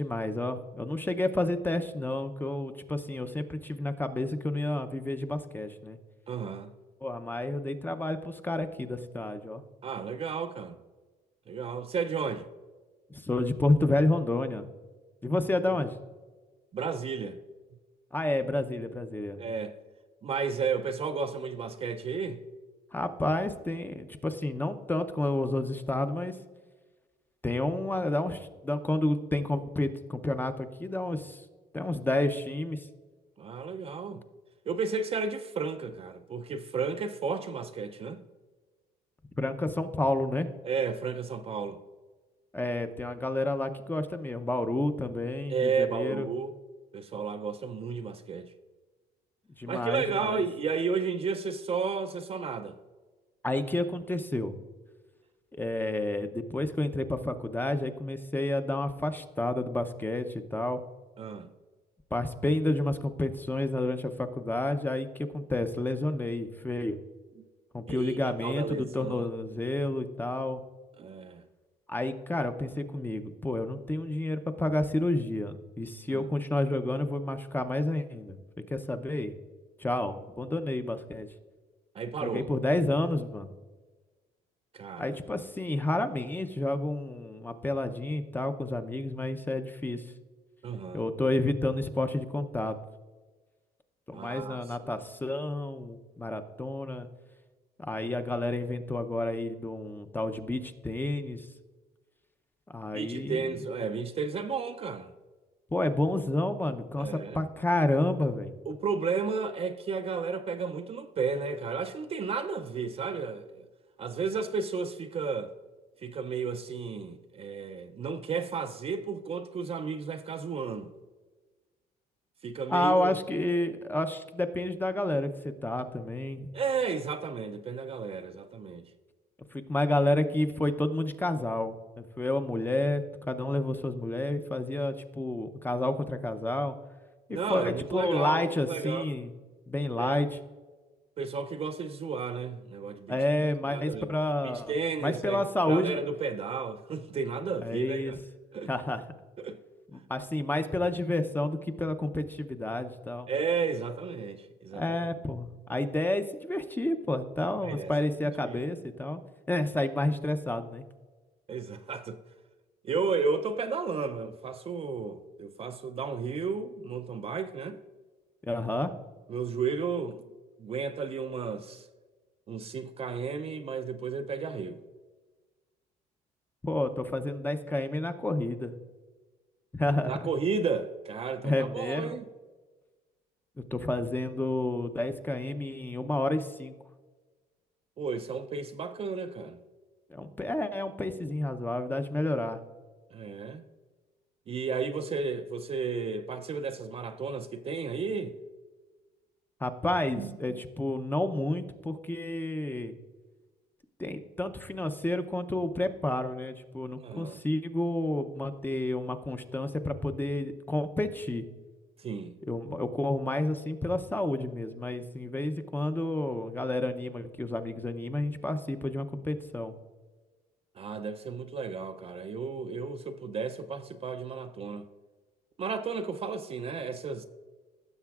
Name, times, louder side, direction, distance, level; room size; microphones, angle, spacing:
voice 1, 0.0-6.0 7.0-9.6 13.1-14.7 15.2-15.9 18.1-19.4 22.9-26.4 27.4-31.5 31.7-32.9 39.4-40.5 42.5-46.3 49.6-50.4 53.4-54.5 55.5-60.8 62.1-67.0 67.7-70.6 71.9-78.4 78.7-79.3 79.8-81.3 82.2-83.5 85.0-90.1 90.9-92.7 94.1-97.1 97.8-101.5 102.7-103.6 105.7-108.5 122.7-126.5 129.5-136.8 137.3-139.3 139.7-140.4 143.1-144.7 145.0-146.0 147.6-148.1 148.7-149.0 149.9-153.3 154.7-159.2 159.5-160.8 168.5-168.9 176.6-178.7 179.7-180.1 181.4-182.1 183.6-186.7 190.1-192.6 199.6-202.9 204.0-211.4 212.5-219.7, left 1 dB, 10° left, 0.5 m, -30 dB
voice 2, 6.3-6.7 9.8-10.8 11.5-12.5 15.5-15.8 16.7-17.4 19.4-19.8 20.2-22.4 33.4-34.2 34.7-38.2 40.6-41.8 45.5-46.5 46.9-48.5 49.7-52.8 61.2-61.5 67.9-69.3 71.0-71.4 76.1-76.3 81.9-82.5 84.7-85.2 90.6-91.0 94.1-95.0 102.9-105.1 107.0-107.4 108.7-113.7 114.0-115.5 116.0-120.9 122.4-123.2 126.5-128.8 137.3-139.1 140.0-140.2 141.2-143.2 143.7-144.1 144.4-148.2 148.5-148.7 149.4-149.6 153.3-155.1 157.6-157.9 158.2-158.6 161.5-162.2 162.8-167.8 169.3-170.2 170.6-171.9 172.5-174.8 180.0-182.2 188.0-189.6 193.1-193.6 194.5-198.3 200.2-200.6 207.0-207.4 212.0-212.4 220.8-224.9 225.6-227.3, right 5 dB, 35° right, 0.4 m, -33 dB
16.0 x 6.8 x 2.4 m
cardioid pair, 110°, 17 cm